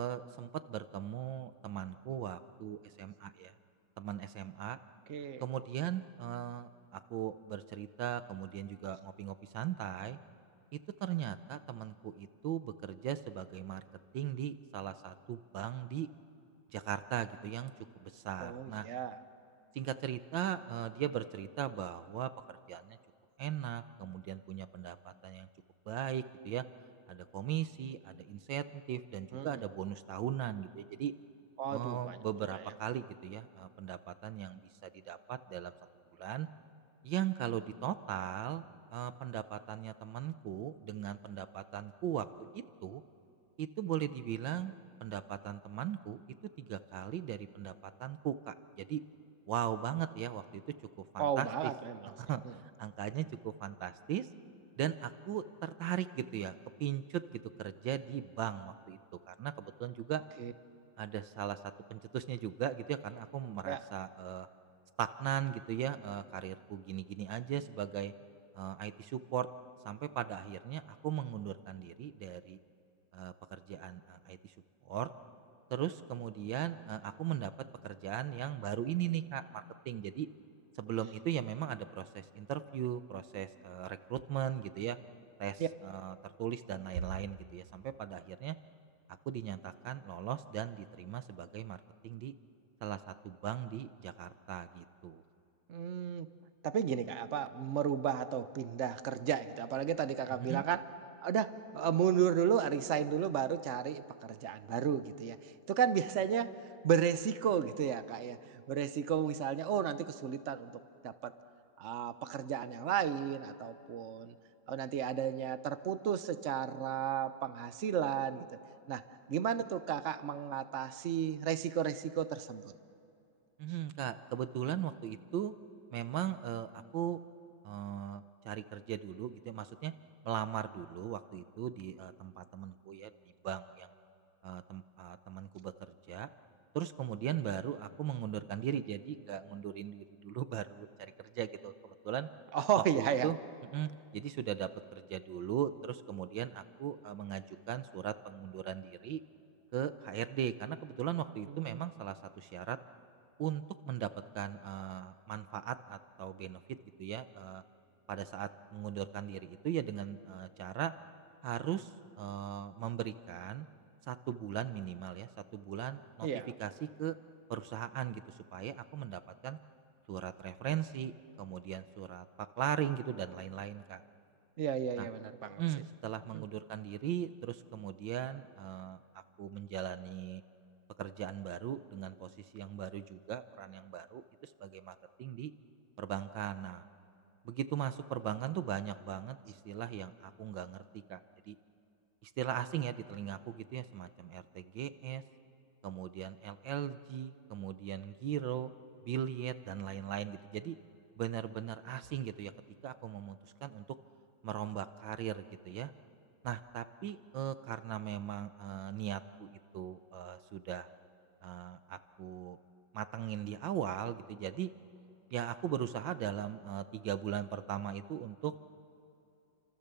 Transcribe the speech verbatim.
Eee, sempet bertemu temanku waktu S M A ya, teman S M A, Oke. kemudian, eee, aku bercerita kemudian juga ngopi-ngopi santai, itu ternyata temenku itu bekerja sebagai marketing di salah satu bank di Jakarta gitu yang cukup besar. Oh, Nah, iya. singkat cerita, eee, dia bercerita bahwa pekerjaannya cukup enak, kemudian punya pendapatan yang cukup baik gitu ya, ada komisi, ada insentif, dan juga ada Mhm. bonus tahunan gitu ya. Jadi, Waduh, eee, banyak juga beberapa ya. kali gitu ya, eee, pendapatan yang bisa didapat dalam satu bulan, yang kalau ditotal, eee, pendapatannya temanku dengan pendapatanku waktu itu, itu boleh dibilang pendapatan temanku itu tiga kali dari pendapatanku, Kak. Jadi, wow banget ya, waktu itu cukup Wow fantastis, banget memang. angkanya cukup fantastis dan aku tertarik gitu ya, kepincut gitu kerja di bank waktu itu. Karena kebetulan juga Oke. ada salah satu pencetusnya juga gitu ya, karena aku Ya. merasa, eee, stagnan gitu ya, eee, karirku gini-gini aja sebagai, eee, I T support, sampai pada akhirnya aku mengundurkan diri dari, eee, pekerjaan, eee, I T support. Terus kemudian, eee, aku mendapat pekerjaan yang baru ini nih, Kak, marketing. Jadi sebelum itu ya memang ada proses interview, proses, eee, rekrutmen gitu ya, Ya. tes, eee, tertulis dan lain-lain gitu ya, sampai pada akhirnya aku dinyatakan lolos dan diterima sebagai marketing di salah satu bank di Jakarta gitu. Mmm, tapi gini Kak, apa, merubah atau pindah kerja gitu, apalagi tadi Kakak Mhm. bilang kan, udah, eee, mundur dulu, resign dulu baru cari pekerjaan baru gitu ya. Itu kan biasanya beresiko gitu ya Kak ya, beresiko misalnya, oh nanti kesulitan untuk dapat, eee, pekerjaan yang lain ataupun, eee, nanti adanya terputus secara penghasilan gitu. Nah, gimana tuh Kakak mengatasi resiko-resiko tersebut? Mhm, Kak, kebetulan waktu itu memang, eee, aku, eee, cari kerja dulu gitu ya, maksudnya melamar dulu waktu itu di, eee, tempat temenku ya, di bank yang, eee, tem eee, temenku bekerja, terus kemudian baru aku mengundurkan diri. Jadi nggak ngundurin diri dulu baru cari kerja gitu. Kebetulan Oh, waktu iya itu ya. mhm, jadi sudah dapat kerja dulu, terus kemudian aku, eee, mengajukan surat pengunduran diri ke H R D, karena kebetulan waktu itu memang salah satu syarat untuk mendapatkan, eee, manfaat atau benefit gitu ya, eee, pada saat mengundurkan diri itu ya dengan, eee, cara harus, eee, memberikan satu bulan minimal ya, satu bulan Iya. notifikasi ke perusahaan gitu, supaya aku mendapatkan surat referensi, kemudian surat paklaring gitu dan lain-lain, Kak. Iya iya Nah, iya, benar banget sih. mhm, setelah Mhm. mengundurkan diri terus kemudian, eee, aku menjalani pekerjaan baru dengan posisi yang baru juga, peran yang baru itu sebagai marketing di perbankan. Nah, begitu masuk perbankan tuh banyak banget istilah yang aku nggak ngerti, Kak. Jadi istilah asing ya di telingaku gitu ya, semacam R T G S, kemudian L L G, kemudian giro, biliet, dan lain-lain gitu. Jadi benar-benar asing gitu ya ketika aku memutuskan untuk merombak karir gitu ya. Nah, tapi, eee, karena memang, eee, niatku itu, eee, sudah, eee, aku matengin di awal gitu, jadi ya aku berusaha dalam, eee, tiga bulan pertama itu untuk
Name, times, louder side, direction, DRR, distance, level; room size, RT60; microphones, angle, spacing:
voice 1, 0.0-3.5 4.0-4.8 5.4-10.2 10.7-13.8 14.1-16.1 16.7-17.7 18.0-18.9 19.7-23.0 23.4-25.5 25.9-26.6 27.1-31.1 31.7-35.7 36.2-36.5 37.0-38.6 38.9-42.3 42.5-43.0 43.6-44.7 45.0-46.2 46.6-47.7 48.0-49.0 49.5-50.6 51.1-51.7 52.1-52.4 52.8-54.3 54.8-56.5 56.8-59.0 59.3-60.2 61.0-61.6 61.9-64.5 65.0-68.1 68.6-69.5 69.8-72.6 73.1-74.5 74.9-75.1 75.7-77.5 77.8-80.3 80.8-85.0 85.4-88.6 89.3-91.8 92.0-92.3 92.8-95.2 100.5-100.6 123.6-125.5 125.9-127.2 127.6-129.9 130.2-133.1 133.4-133.9 134.4-135.7 136.1-136.3 136.7-142.3 143.0-143.4 143.7-149.2 149.7-152.8 153.4-154.1 154.3-157.6 158.1-160.9 161.4-161.9 162.2-163.7 164.1-166.3 166.6-167.2 167.5-168.2 168.5-169.6 170.1-174.0 175.0-175.1 175.6-179.0 179.4-180.4 181.0-185.5 186.0-186.8 187.4-190.8 191.1-191.2 191.5-191.6 192.4-195.2 195.8-198.7 199.1-200.8 201.2-202.5 202.8-203.8 204.4-205.9 206.4-210.9 211.4-212.6 212.9-214.7 215.3-218.7, right 11 dB, 75° right, 13 dB, 1.5 m, -38 dB
voice 2, 5.1-5.4 18.4-19.2 29.3-29.6 31.6-32.2 32.5-32.6 51.2-52.1 52.4-52.5 60.4-60.5 63.6-63.8 85.6-85.7 95.7-96.3 96.6-100.9 101.2-106.5 106.8-111.3 111.8-114.3 114.7-118.5 118.9-119.0 119.3-122.7 142.5-143.3 151.5-151.8 166.2-166.5 174.6-175.6 176.3-176.5, right 9 dB, 55° right, 12 dB, 0.8 m, -33 dB
29.5 x 25.5 x 6.9 m, 2.7 s
omnidirectional pair, 2.1 m